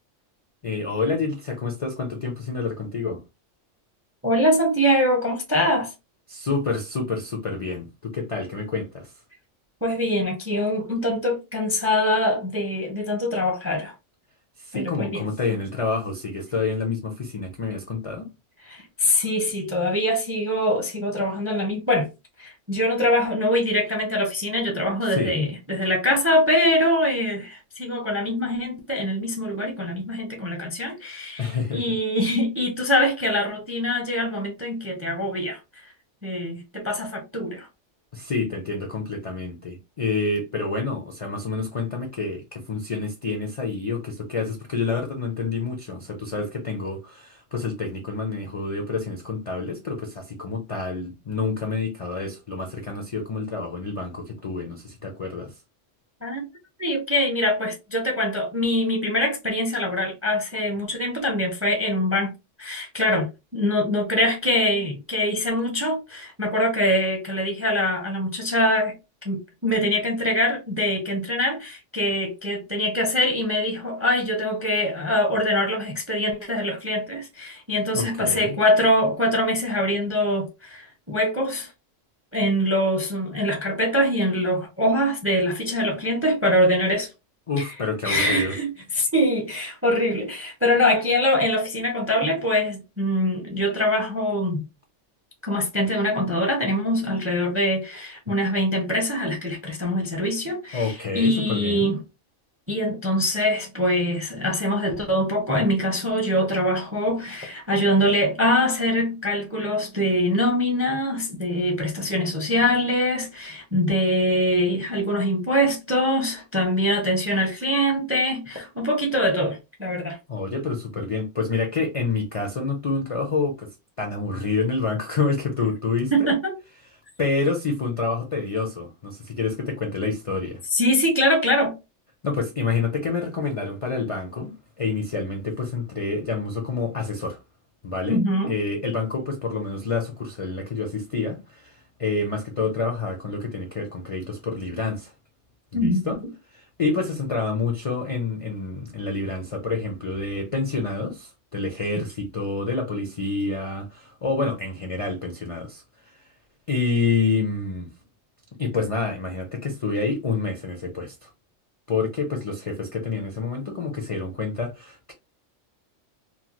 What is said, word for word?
Eh, hola Yelitza, ¿cómo estás? ¿Cuánto tiempo sin hablar contigo? Hola Santiago, ¿cómo estás? Súper, súper, súper bien. ¿Tú qué tal? ¿Qué me cuentas? Pues bien, aquí un, un tanto cansada de, de tanto trabajar, Sí, pero pues ¿cómo, cómo bien. te ha ido en el trabajo? ¿Sigues todavía en la misma oficina que me habías contado? Sí, sí, todavía sigo, sigo trabajando en la misma. Bueno, yo no trabajo, no voy directamente a la oficina, yo trabajo Sí. desde, desde la casa, pero eh, sigo con la misma gente en el mismo lugar y con la misma gente con la canción. Y, y tú sabes que la rutina llega al momento en que te agobia, eh, te pasa factura. Sí, te entiendo completamente. Eh, pero bueno, o sea, más o menos cuéntame qué, qué funciones tienes ahí o qué es lo que haces, porque yo la verdad no entendí mucho. O sea, tú sabes que tengo pues el técnico en manejo de operaciones contables, pero pues así como tal, nunca me he dedicado a eso. Lo más cercano ha sido como el trabajo en el banco que tuve, no sé si te acuerdas. Ah, sí, ok, mira, pues yo te cuento, mi, mi primera experiencia laboral hace mucho tiempo también fue en un banco. Claro, no, no creas que, que hice mucho. Me acuerdo que, que le dije a la, a la muchacha que me tenía que entregar, de que entrenar, que, que tenía que hacer y me dijo, ay, yo tengo que ah, ordenar los expedientes de los clientes. Y entonces Ok. pasé cuatro, cuatro meses abriendo huecos en los, en las carpetas y en las hojas de las fichas de los clientes para ordenar eso. Uf, pero qué aburrido. Sí, horrible. Pero no, aquí en, lo- en la oficina contable, pues mm, yo trabajo como asistente de una contadora. Tenemos alrededor de unas veinte empresas a las que les prestamos el servicio. Ok, súper Y, bien. y entonces, pues hacemos de todo un poco. En mi caso, yo trabajo ayudándole a hacer cálculos de nóminas, de prestaciones sociales, de algunos impuestos, también atención al cliente, un poquito de todo, la verdad. Oye, pero súper bien. Pues mira que en mi caso no tuve un trabajo pues tan aburrido en el banco como el que tú tuviste, pero sí fue un trabajo tedioso. No sé si quieres que te cuente la historia. Sí, sí, claro, claro. No, pues imagínate que me recomendaron para el banco e inicialmente pues entré, llamémoslo como asesor, ¿vale? Ujú. Eh, el banco pues por lo menos la sucursal en la que yo asistía, eh, más que todo trabajaba con lo que tiene que ver con créditos por libranza. ¿Listo? Ujú. Y pues se centraba mucho en, en- en la libranza, por ejemplo, de pensionados, del ejército, de la policía, o bueno, en general pensionados. Y, y pues nada, imagínate que estuve ahí un mes en ese puesto, porque pues los jefes que tenía en ese momento como que se dieron cuenta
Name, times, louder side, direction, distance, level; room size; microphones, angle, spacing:
voice 1, 0.6-3.2 6.3-9.1 14.6-18.3 25.1-25.4 31.4-31.8 38.1-55.5 77.9-78.6 87.5-88.6 100.7-101.9 120.3-123.7 124.0-126.3 127.2-130.6 132.2-137.4 137.8-138.2 138.5-145.1 145.7-146.2 146.5-155.8 156.7-157.9 158.6-161.3 161.9-165.1, left 4 dB, 50° left, 0.4 m, -28 dB
voice 2, 4.2-5.9 9.8-13.9 14.7-15.2 18.6-22.1 22.4-35.6 36.2-37.7 56.2-56.4 56.8-62.3 62.6-63.3 63.5-68.9 69.2-81.7 82.3-87.1 87.6-87.7 88.0-94.6 95.4-102.0 102.7-120.2 126.1-126.5 130.7-131.7 138.1-138.5 145.7-146.3, left 1 dB, 20° right, 0.4 m, -23 dB
3.0 x 2.1 x 2.9 m
omnidirectional pair, 1.3 m